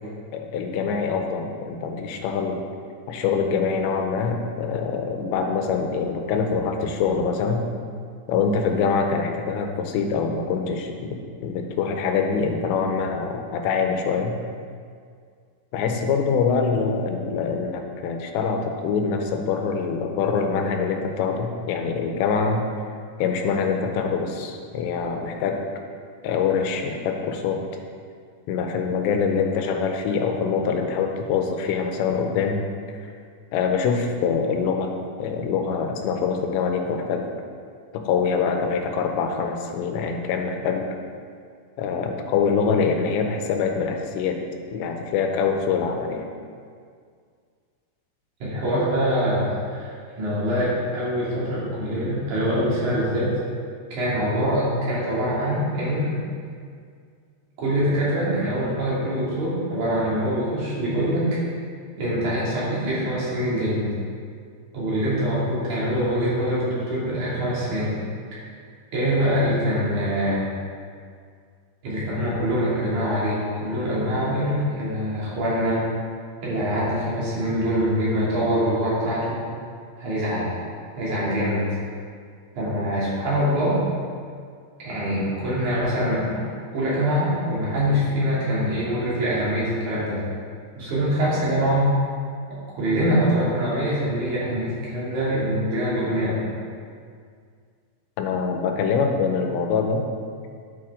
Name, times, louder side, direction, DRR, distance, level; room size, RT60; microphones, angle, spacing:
voice 1, 0.3-2.6 3.1-7.6 8.3-14.4 15.7-22.6 23.2-25.6 26.2-27.6 28.5-32.6 33.5-37.3 37.9-40.9 41.8-44.4 44.7-46.2 98.2-100.1, left 5 dB, 90° left, 4 dB, 3.0 m, -24 dB
voice 2, 48.4-53.3 53.9-56.2 57.6-61.4 62.0-63.9 64.7-67.9 68.9-70.4 71.8-75.8 76.4-79.5 80.0-80.5 81.0-81.7 82.6-83.8 84.8-86.4 86.7-90.2 90.8-91.9 92.8-96.5, equal, 50° right, -8 dB, 3.8 m, -24 dB
11.0 x 7.7 x 3.7 m, 2.1 s
omnidirectional pair, 5.0 m